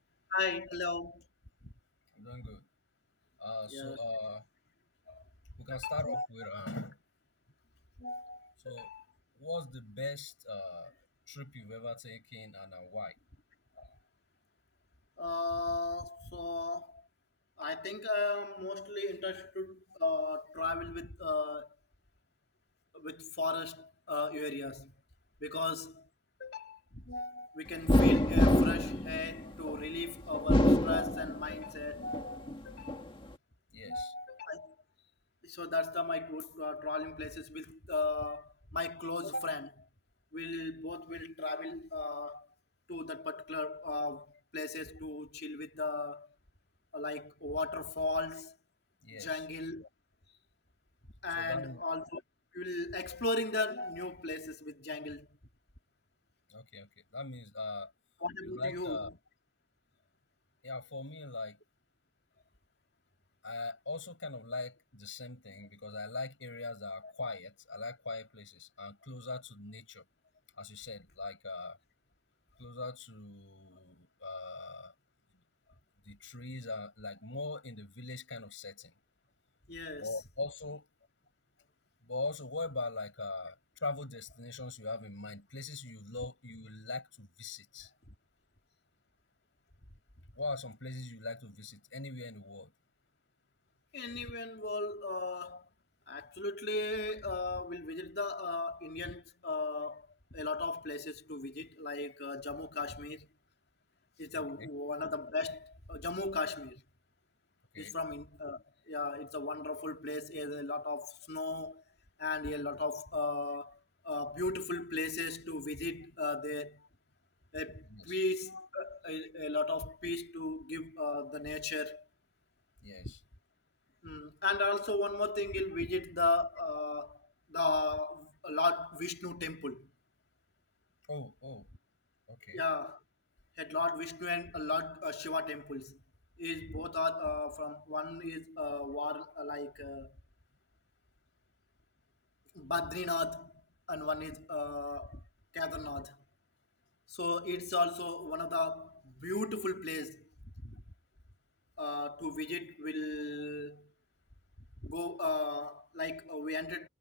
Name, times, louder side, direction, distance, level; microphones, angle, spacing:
voice 1, 0.3-1.3 1.6-1.7 2.4-2.6 3.7-4.0 5.1-5.2 5.7-6.3 8.0-9.0 13.8-13.9 15.2-17.0 17.6-21.7 22.9-24.9 25.4-26.0 26.4-33.0 33.8-34.7 35.4-39.8 40.3-42.5 42.9-46.3 46.9-48.5 49.1-49.9 51.2-52.2 52.5-55.3 58.2-59.1 67.0-67.1 79.7-80.1 93.9-95.6 96.1-103.3 104.2-106.8 107.8-111.8 112.2-113.8 114.0-116.8 117.5-122.0 123.0-123.1 124.0-127.2 127.5-129.9 132.5-133.0 133.6-136.0 136.4-140.2 142.5-145.2 145.5-146.2 147.1-150.8 151.8-153.9 154.8-156.9, left 3 dB, 55° left, 2.9 m, -36 dB
voice 2, 2.2-2.7 3.4-4.5 5.6-7.0 8.6-8.9 9.4-10.9 11.3-13.2 33.7-34.1 49.0-49.4 51.4-51.8 56.5-57.9 58.4-59.1 60.6-61.6 63.4-70.0 70.6-71.8 72.6-74.9 76.1-78.9 80.0-80.9 82.0-87.9 90.4-92.7 104.3-104.7 107.7-107.9 117.9-118.2 118.5-118.7 122.8-123.2 131.1-131.7 132.3-132.6, left 3 dB, 85° left, 7.0 m, -41 dB
sound 1, 27.9-29.8 30.3-31.7 32.1-33.0, left 1 dB, 25° left, 1.7 m, -26 dB
head